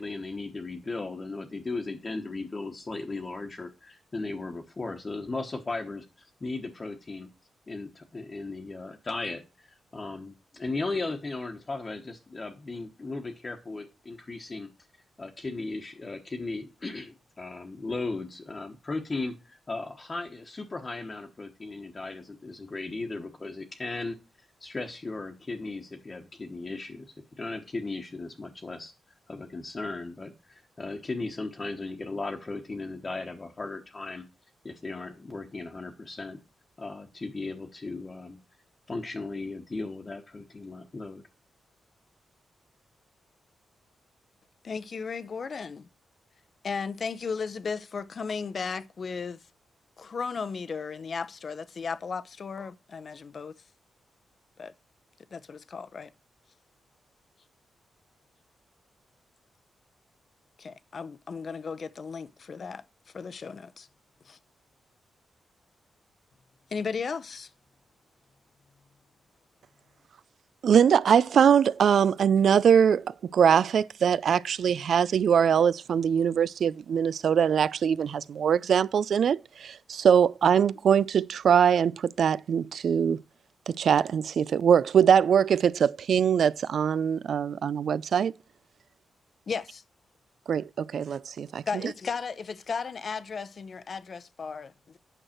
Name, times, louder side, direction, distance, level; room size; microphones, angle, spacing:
voice 1, 0.0-7.3 7.7-14.7 15.2-24.2 24.6-27.1 27.4-28.9 29.3-34.2 34.6-36.4 36.8-38.4 38.9-41.2, left 3 dB, 30° left, 1.2 m, -36 dB
voice 2, 44.6-45.9 46.6-49.4 50.0-53.5 54.6-54.7 55.3-56.1 60.9-62.8 63.1-63.9 64.2-64.4 66.7-67.5 89.5-89.8 91.7-95.0, left 5 dB, 45° left, 0.6 m, -35 dB
voice 3, 70.6-73.1 73.3-83.2 83.7-88.3 90.5-91.6, right 8 dB, 65° right, 0.4 m, -22 dB
9.0 x 6.4 x 4.4 m
cardioid pair, 115°, 0 cm